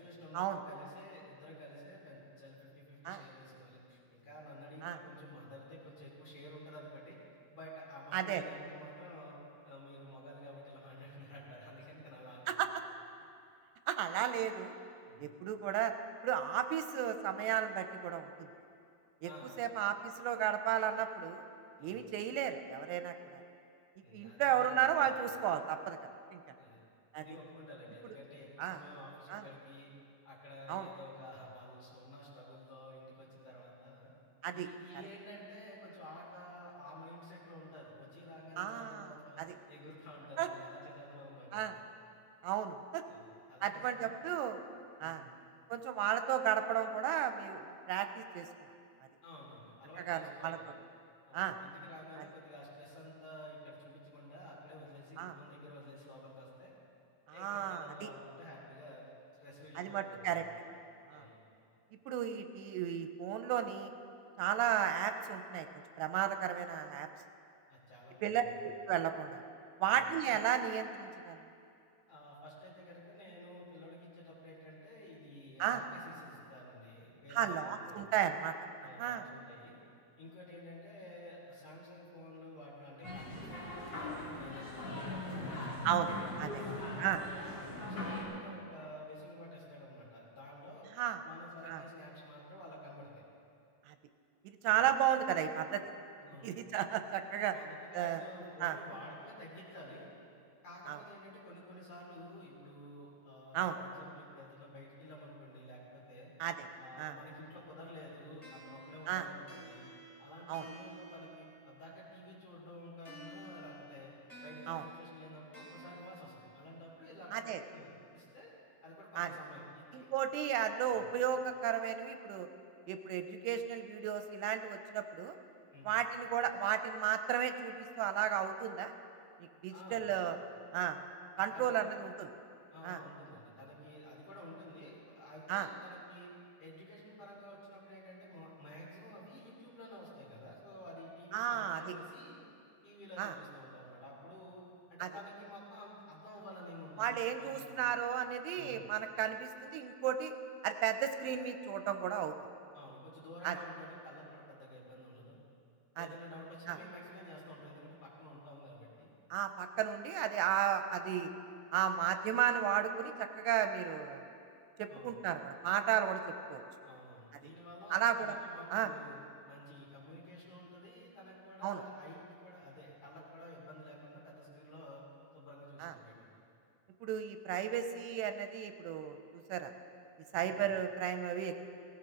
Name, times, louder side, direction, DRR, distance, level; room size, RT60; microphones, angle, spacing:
voice 1, 0.0-7.2 7.5-9.4 9.6-12.6 13.2-13.3 15.1-15.3 19.2-19.6 21.8-22.0 24.0-25.1 26.6-26.8 27.1-29.9 30.3-34.1 34.5-41.7 43.1-44.1 45.0-45.3 49.2-50.6 51.3-56.7 57.3-59.1 59.4-60.5 61.1-61.4 67.7-68.5 69.8-70.0 72.1-78.1 78.8-79.8 80.2-86.1 86.6-90.9 91.2-93.1 94.7-94.8 96.2-96.5 97.5-100.1 100.6-106.3 106.7-109.9 110.2-118.5 118.8-120.1 120.9-121.1 125.7-126.0 129.7-130.1 131.4-131.7 132.7-136.3 136.6-142.4 142.8-144.6 144.9-147.8 148.6-148.8 152.7-155.4 156.0-159.1 164.9-165.2 166.8-169.2 169.4-175.0 175.3-176.2 180.3-180.7, left 1 dB, 50° left, -5 dB, 4.3 m, -51 dB
voice 2, 8.1-8.4 12.5-12.7 13.9-14.8 15.2-15.9 16.2-18.5 19.2-19.3 19.6-21.4 21.8-23.4 24.1-26.0 26.3-26.4 27.1-27.2 28.6-28.8 29.3-29.4 30.7-30.9 34.4-34.7 38.6-39.1 39.4-39.5 40.4-40.5 41.5-41.7 42.4-43.0 43.6-44.6 45.0-45.2 45.7-48.5 50.0-50.6 51.3-51.6 55.2-55.3 57.4-57.8 59.8-60.4 61.1-61.3 62.1-63.9 64.4-65.7 66.0-67.1 68.2-69.4 69.8-71.4 75.6-75.8 77.4-78.5 79.0-79.2 85.9-86.1 86.4-86.6 87.0-87.2 91.0-91.2 91.7-91.8 93.9-94.0 94.5-95.8 96.4-97.5 97.9-98.2 98.6-98.8 100.9-101.0 103.5-103.8 106.4-106.7 107.0-107.2 109.1-109.3 110.5-110.6 114.7-114.8 117.3-117.6 119.2-119.3 119.9-122.5 122.9-125.4 125.9-128.9 129.6-130.4 130.7-131.0 131.4-132.3 132.8-133.0 135.5-135.7 141.3-141.8 143.2-143.3 145.0-145.1 147.0-150.3 150.6-152.3 153.4-153.6 156.0-156.1 156.7-156.8 159.3-161.3 161.7-164.3 164.8-166.2 166.5-166.6 167.4-167.5 167.9-168.4 168.7-168.9 171.6-171.8 175.8-175.9 177.0-179.7 180.3-181.7, right 10 dB, 90° right, 8 dB, 2.8 m, -34 dB
sound 1, 83.0-88.2, left 2 dB, 30° left, 2.5 m, -41 dB
sound 2, 108.4-112.0 113.1-117.1, right 1 dB, 10° left, 1.9 m, -54 dB
18.5 x 16.5 x 3.8 m, 2.5 s
omnidirectional pair, 4.9 m